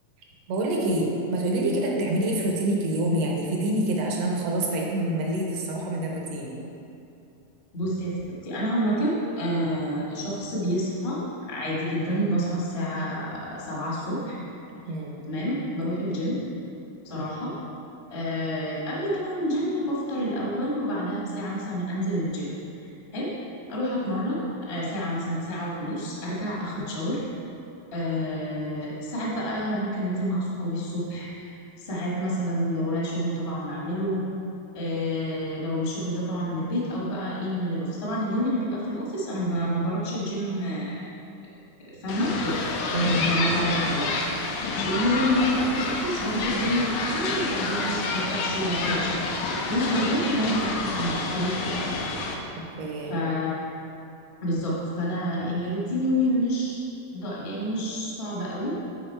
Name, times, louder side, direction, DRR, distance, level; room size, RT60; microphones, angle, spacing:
voice 1, 0.5-6.6 14.9-15.2 42.9-43.3 52.8-53.1, right 1 dB, 70° right, -1 dB, 1.7 m, -26 dB
voice 2, 7.7-8.1 8.4-11.2 11.5-14.4 15.3-16.4 17.0-17.5 18.1-22.5 23.1-23.3 23.7-27.2 27.9-34.2 34.7-40.9 41.8-42.7 43.2-44.1 44.8-49.2 49.7-51.7 53.1-53.5 54.4-56.8 57.1-58.8, equal, 35° left, -6 dB, 0.9 m, -28 dB
sound 1, 42.1-52.4, left 3 dB, 80° left, 2.1 m, -28 dB
8.2 x 4.8 x 4.4 m, 2.7 s
omnidirectional pair, 3.5 m